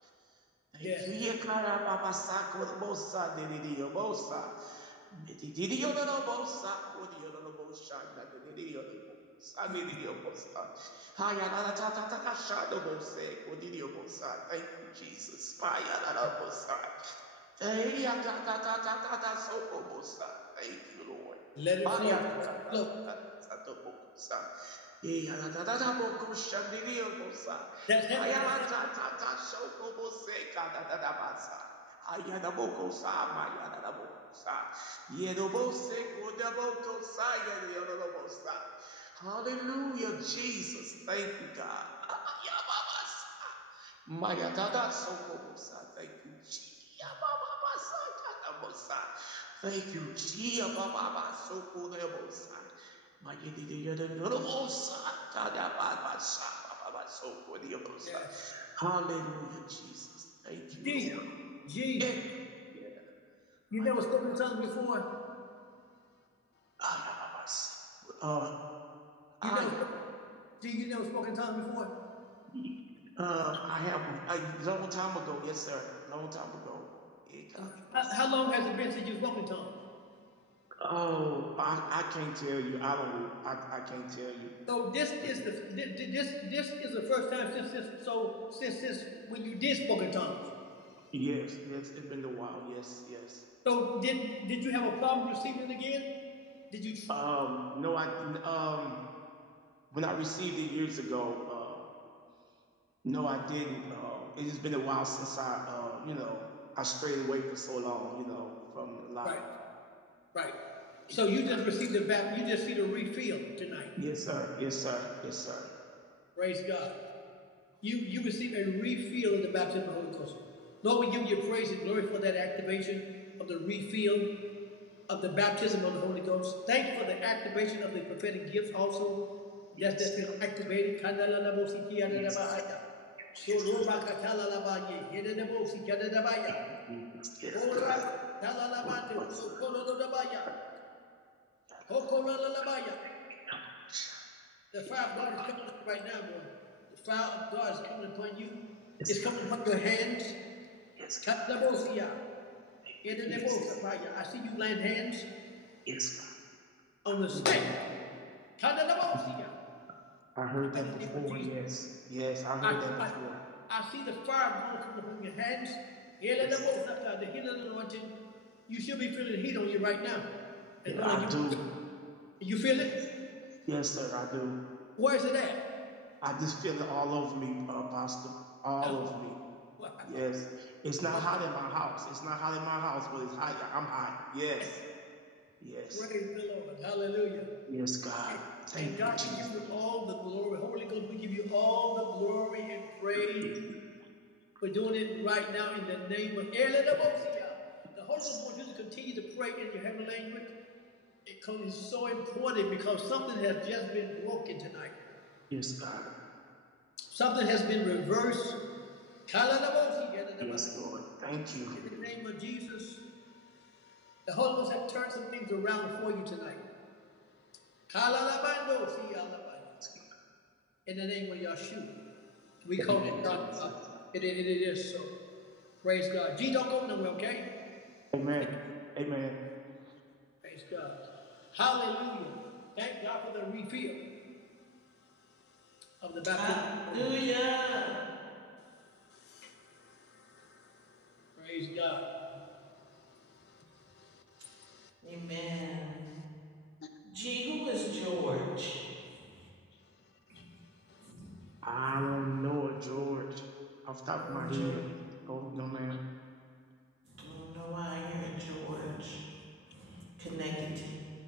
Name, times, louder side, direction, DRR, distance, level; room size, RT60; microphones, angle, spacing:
voice 1, 0.7-14.6 14.9-21.4 21.8-22.8 23.1-23.2 23.5-31.7 32.0-34.1 34.3-61.2 62.0-62.2 62.7-63.0 63.8-63.9 66.8-67.8 68.0-68.7 69.4-70.0 72.5-72.7 73.2-76.8 77.3-77.7 80.8-84.5 91.1-93.4 97.1-99.0 99.9-101.9 103.0-106.5 106.8-109.4 111.1-111.2 111.5-111.6 114.0-115.7 129.8-130.1 132.1-132.3 133.3-133.7 136.9-138.0 138.8-139.6 141.7-141.8 143.5-144.3 144.7-145.5 149.0-149.5 151.0-151.5 152.8-153.6 155.9-156.3 157.1-157.6 160.4-163.4 166.4-166.6 170.9-171.6 172.7-172.9 173.7-174.6 176.2-178.3 178.6-179.3 180.0-184.8 185.6-186.1 187.7-188.4 188.7-189.5 193.1-193.8 198.2-198.3 205.5-206.1 210.4-211.8 222.8-223.0 223.4-223.7 228.1-228.5 229.0-229.4 229.9-230.0 251.6-253.4 253.8-254.8 255.3-256.0, right 2 dB, 25° right, 3 dB, 0.3 m, -37 dB
voice 2, 21.6-22.5 22.7-22.9 27.9-28.7 58.0-58.3 60.8-61.2 61.7-62.0 63.7-65.1 69.4-69.7 70.6-71.9 77.6-79.7 84.7-90.4 93.6-96.2 96.7-97.1 109.2-109.4 110.3-110.6 111.1-113.9 116.4-117.0 117.8-120.4 120.8-123.0 123.4-124.3 125.1-129.2 129.7-132.8 133.3-136.6 137.5-138.1 138.4-140.5 141.9-142.9 144.7-145.5 145.9-146.5 147.0-148.6 149.1-150.3 151.3-152.2 153.0-155.3 157.0-157.8 158.6-159.5 160.7-161.5 162.6-163.1 163.7-165.8 166.2-168.2 168.7-170.3 170.8-171.3 172.4-172.9 175.0-175.6 178.8-178.9 179.8-180.1 185.9-187.5 188.3-188.4 188.8-193.4 194.6-197.6 198.0-200.5 201.3-205.0 207.0-208.6 209.3-210.6 211.8-213.1 214.3-216.6 217.9-219.6 220.9-221.9 222.6-223.7 224.1-225.1 225.8-227.5 230.4-231.2 231.5-232.4 232.8-234.0 236.0-236.6 236.9-237.1 239.3-239.5 239.9-240.6 241.4-242.2 244.0-244.9 246.8-246.9 250.4-250.5 251.0-251.1, left 3 dB, 60° left, 6 dB, 0.4 m, -33 dB
voice 3, 236.9-237.9 245.0-246.1 247.0-248.8 249.1-249.5 250.3-250.4 251.0-251.3 254.2-254.7 257.0-259.2 259.7-261.0, equal, 75° right, -6 dB, 1.7 m, -37 dB
9.3 x 3.4 x 4.4 m, 2.2 s
head